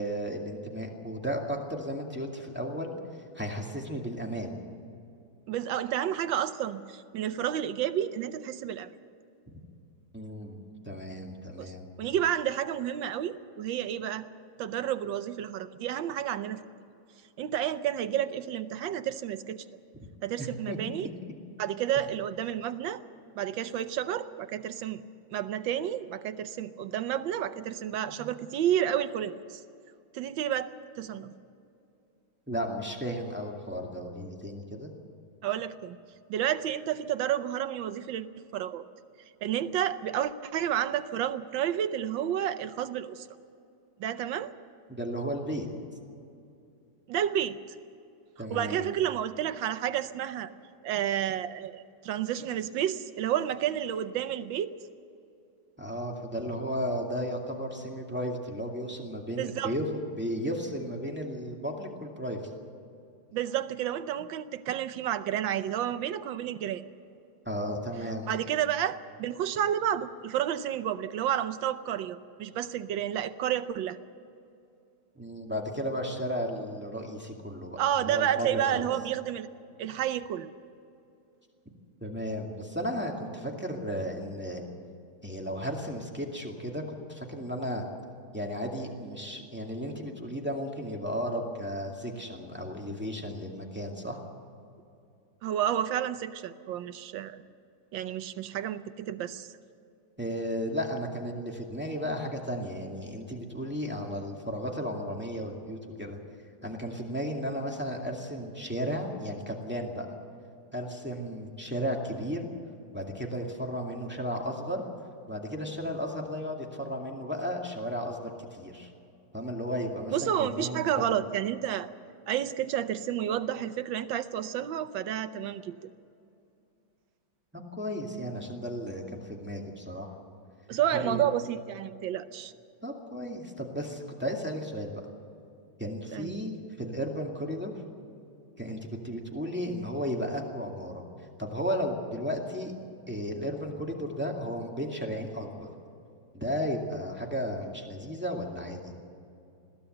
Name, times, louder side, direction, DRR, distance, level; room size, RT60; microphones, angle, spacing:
voice 1, 0.0-2.9 3.3-4.5 9.5-9.6 10.1-11.9 20.4-21.1 32.5-34.9 45.0-45.7 48.4-48.8 55.8-62.5 67.5-68.3 75.2-77.8 78.1-78.9 82.0-84.6 85.2-86.8 87.1-87.8 88.3-94.2 100.2-106.2 106.6-110.1 110.7-112.4 112.9-114.8 115.3-118.9 119.3-121.1 127.7-130.1 130.7-131.3 132.8-134.9 135.8-137.7 138.6-141.0 141.4-142.8 143.1-145.7 146.3-148.9, equal, 5° right, 1 dB, 2.1 m, -34 dB
voice 2, 5.5-8.9 11.6-11.7 12.0-14.3 14.6-16.6 17.4-19.6 20.2-21.1 21.6-23.0 23.4-25.0 25.3-29.6 30.1-30.7 31.0-31.3 35.4-36.0 36.3-38.3 38.5-38.8 39.4-43.3 44.0-44.5 47.1-47.6 48.5-50.5 50.8-54.7 59.4-59.7 63.3-66.8 68.3-74.0 77.8-79.5 79.8-80.5 95.4-97.4 97.9-99.5 120.1-121.9 122.3-125.9 130.7-132.5 136.1-136.4, right 10 dB, 85° right, 11 dB, 1.5 m, -30 dB
21.5 x 15.5 x 7.9 m, 2.6 s
omnidirectional pair, 2.0 m